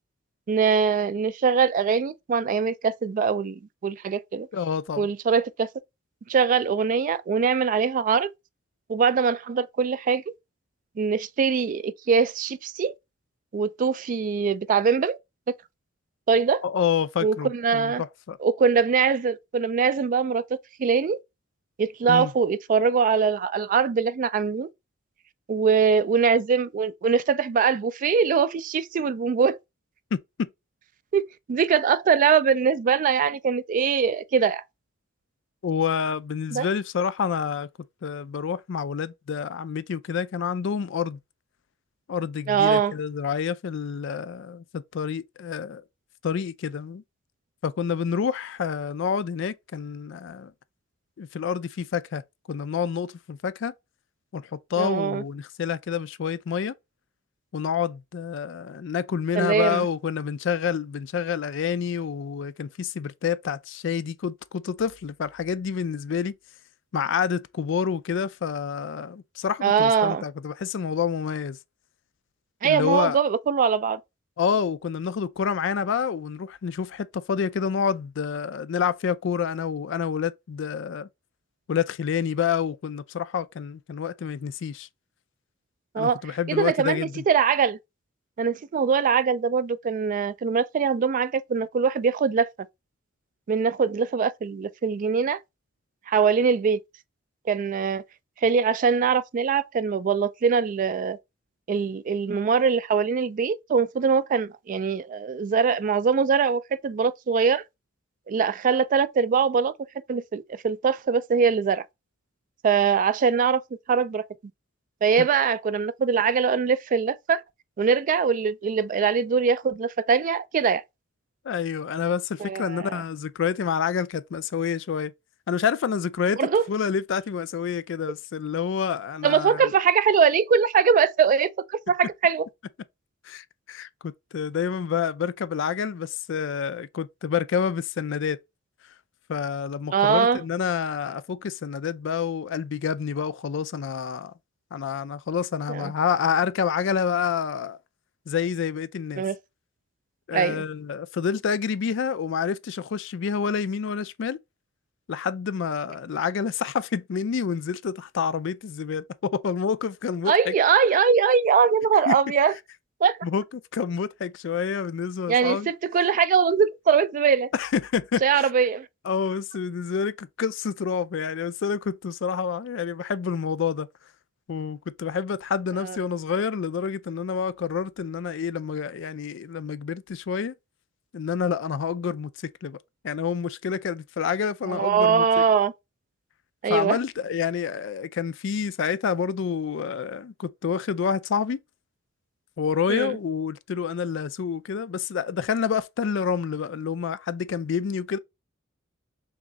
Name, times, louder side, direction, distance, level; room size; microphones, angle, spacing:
voice 1, 0.5-4.5 5.0-5.7 6.3-8.3 8.9-10.2 11.0-12.9 13.5-15.2 15.5-15.6 16.3-16.6 17.2-18.0 18.4-20.4 20.8-21.2 21.8-24.7 25.5-29.6 31.1-31.2 31.5-34.6 36.5-36.7 42.5-42.9 54.8-55.2 59.4-59.8 69.6-70.2 72.6-74.0 85.9-86.2 86.5-87.8 88.4-92.5 93.5-95.4 96.1-96.8 97.5-98.0 98.4-101.2 101.7-107.6 108.3-109.7 110.1-111.8 112.6-113.6 113.9-114.2 115.0-117.4 117.8-120.8 122.4-123.0 126.4-126.6 129.2-132.5 139.9-140.4 145.7-145.9 149.2-149.4 150.3-150.6 160.3-162.5 163.0-163.2 165.3-167.5 168.2-168.9 175.8-176.0 184.6-185.7 186.6-187.0 192.9-193.2, right 6 dB, 40° right, 0.3 m, -22 dB
voice 2, 4.5-5.1 16.6-18.4 22.1-22.3 30.1-30.5 35.6-37.7 38.0-41.2 42.1-45.8 46.2-47.0 47.6-50.5 51.2-52.2 52.5-53.7 54.3-54.4 54.7-56.7 57.5-66.3 66.9-71.6 72.6-73.2 74.4-81.1 81.7-84.9 86.0-87.2 115.2-115.3 121.4-125.1 125.5-129.6 133.2-138.4 139.3-144.3 144.7-147.8 148.3-149.2 150.3-154.4 155.1-160.5 162.1-162.2 163.2-163.4 163.7-165.7 167.5-168.5 169.0-173.9 174.5-180.5 181.1-182.3 182.6-182.8 183.0-185.4 186.6-191.6 192.6-198.2, left 7 dB, 65° left, 0.4 m, -28 dB
3.6 x 3.0 x 3.9 m
head